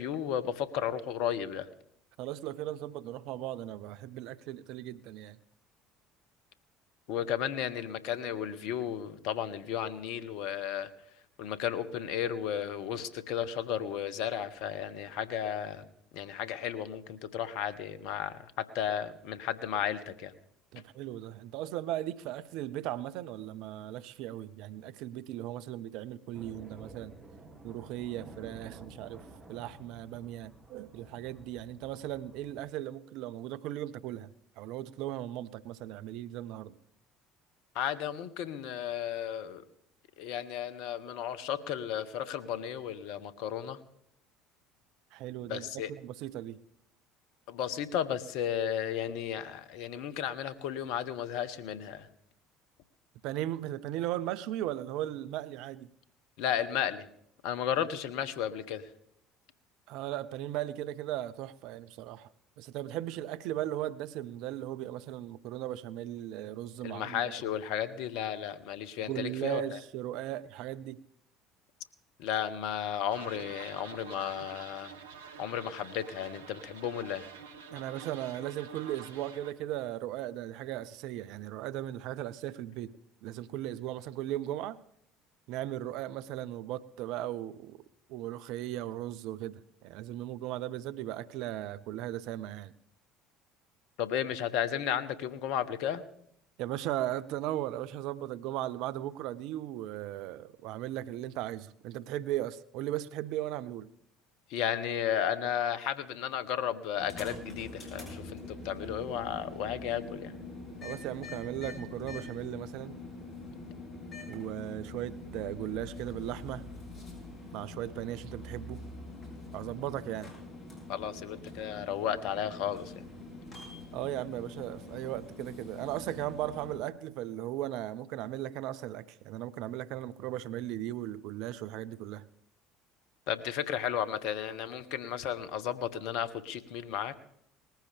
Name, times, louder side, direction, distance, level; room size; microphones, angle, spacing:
voice 1, 0.0-1.7 7.1-10.9 11.4-15.9 16.1-20.3 37.7-39.6 40.2-43.8 45.5-45.9 47.5-52.1 56.4-57.0 57.4-58.9 66.8-69.8 72.2-74.9 75.4-77.3 94.0-96.0 104.5-110.3 120.9-123.0 133.3-137.1, left 9 dB, 65° left, 0.9 m, -34 dB
voice 2, 2.2-5.4 20.7-27.2 27.6-29.2 29.5-34.3 34.6-36.7 45.1-46.6 53.2-55.9 59.9-62.3 62.6-67.3 69.0-71.0 77.7-84.8 85.5-87.8 88.1-92.7 96.6-103.9 110.8-113.0 114.3-116.7 117.5-118.8 119.5-120.3 123.9-132.3, right 13 dB, 65° right, 0.5 m, -37 dB
sound 1, 26.3-32.6, right 2 dB, 30° right, 2.3 m, -52 dB
sound 2, 73.1-79.5, right 5 dB, 80° right, 1.0 m, -48 dB
sound 3, 107.0-126.8, left 2 dB, 35° left, 7.6 m, -45 dB
19.5 x 15.0 x 3.4 m
hypercardioid pair, 60°, 0 cm